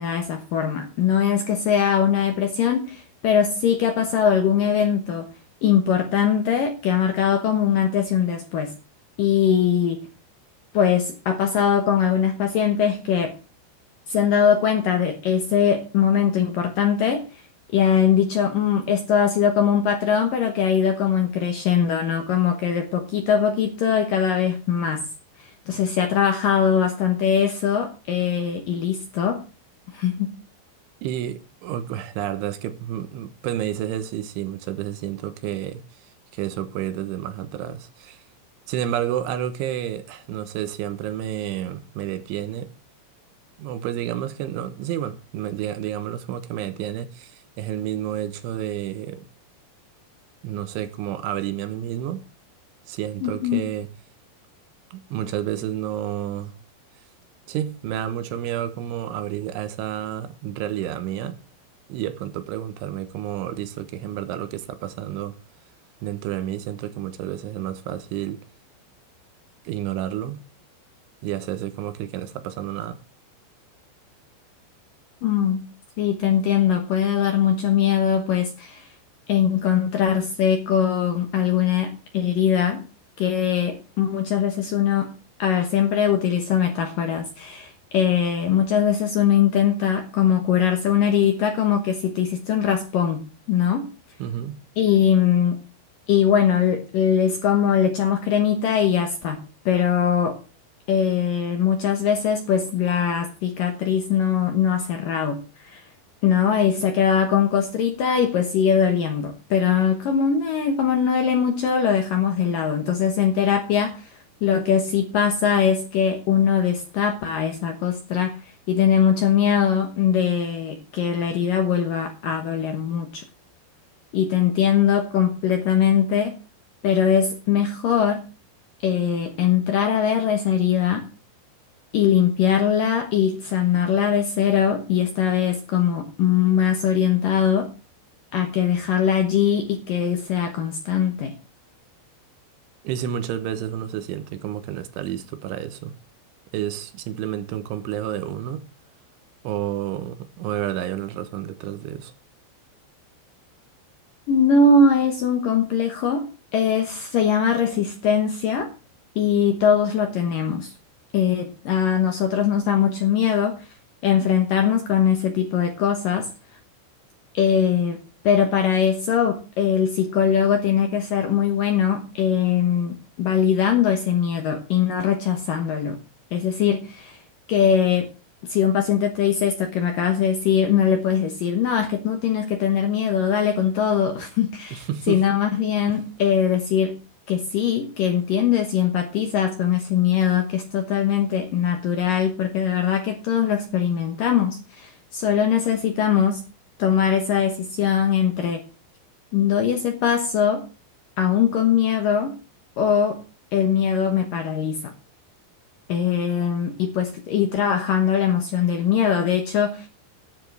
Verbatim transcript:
de esa forma. No es que sea una depresión, pero sí que ha pasado algún evento importante que ha marcado como un antes y un después. Y pues ha pasado con algunas pacientes que se han dado cuenta de ese momento importante y han dicho, "Mm, esto ha sido como un patrón, pero que ha ido como creciendo, ¿no? Como que de poquito a poquito y cada vez más. Entonces se ha trabajado bastante eso eh, y listo. Y o- la verdad es que mm, pues me dices eso y sí, muchas veces siento que, que eso puede ir desde más atrás. Sin embargo, algo que no sé, siempre me, me detiene, o pues digamos que no, sí, bueno, me- diga- digámoslo como que me detiene, es el mismo hecho de, no sé, como abrirme a mí mismo. Siento Ujú. que muchas veces no, sí, me da mucho miedo como abrir a esa realidad mía y de pronto preguntarme como, listo, qué es en verdad lo que está pasando dentro de mí. Siento que muchas veces es más fácil ignorarlo y hacerse como que el que no está pasando nada. Mm, sí, te entiendo. Puede dar mucho miedo, pues, encontrarse con alguna herida que muchas veces uno, a ver, siempre utilizo metáforas. Eh, muchas veces uno intenta como curarse una heridita como que si te hiciste un raspón, ¿no? Ujú. Y, mm, y bueno, l- es como le echamos cremita y ya está. Pero eh, muchas veces pues la cicatriz no, no ha cerrado. ¿No? Y se quedaba con costrita y pues sigue doliendo. Pero como, me- como no duele mucho, lo dejamos de lado. Entonces en terapia lo que sí pasa es que uno destapa esa costra y tiene mucho miedo de que la herida vuelva a doler mucho. Y te entiendo completamente, pero es mejor eh, entrar a ver esa herida y limpiarla y sanarla de cero y esta vez como más orientado a que dejarla allí y que sea constante. Y si muchas veces uno se siente como que no está listo para eso, ¿es simplemente un complejo de uno o, o de verdad hay una razón detrás de eso? No es un complejo, es, se llama resistencia y todos lo tenemos. Eh, a nosotros nos da mucho miedo enfrentarnos con ese tipo de cosas. Eh, pero para eso el psicólogo tiene que ser muy bueno en validando ese miedo y no rechazándolo. Es decir, que si un paciente te dice esto que me acabas de decir, no le puedes decir, no, es que tú no tienes que tener miedo, dale con todo, sino más bien eh, decir que sí, que entiendes y empatizas con ese miedo, que es totalmente natural, porque de verdad que todos lo experimentamos. Solo necesitamos tomar esa decisión entre doy ese paso aún con miedo o el miedo me paraliza. Eh, y pues y trabajando la emoción del miedo. De hecho,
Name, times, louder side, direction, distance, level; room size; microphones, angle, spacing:
voice 1, 0.0-5.3 5.6-8.8 9.2-10.1 10.7-13.4 14.1-17.3 17.7-25.0 25.7-29.4 29.9-30.4 53.2-53.6 75.2-75.7 76.0-78.9 79.3-82.8 83.2-85.1 85.4-93.9 94.8-95.6 96.1-100.4 100.9-105.9 106.2-114.1 114.4-118.4 118.7-123.2 124.1-126.4 126.8-128.3 128.8-131.1 131.9-137.7 138.3-141.3 154.3-158.7 159.2-160.7 161.1-163.7 164.0-166.3 167.3-176.0 176.3-177.2 177.5-178.1 178.5-187.0 187.3-196.5 196.8-198.7 199.3-200.7 201.2-202.4 202.8-203.2 203.5-204.9 205.9-209.9, left 8 dB, 70° left, 2.1 m, -21 dB
voice 2, 31.0-35.8 36.3-38.2 38.7-42.7 43.6-49.2 50.4-52.2 52.9-53.9 54.9-56.5 57.5-61.4 61.9-65.4 66.0-68.4 69.6-70.4 71.2-73.0 94.2-94.6 142.8-145.9 146.5-148.7 149.4-152.1 184.7-185.2 185.9-186.0, right 11 dB, 80° right, 3.5 m, -30 dB
10.0 x 9.5 x 6.1 m
omnidirectional pair, 5.5 m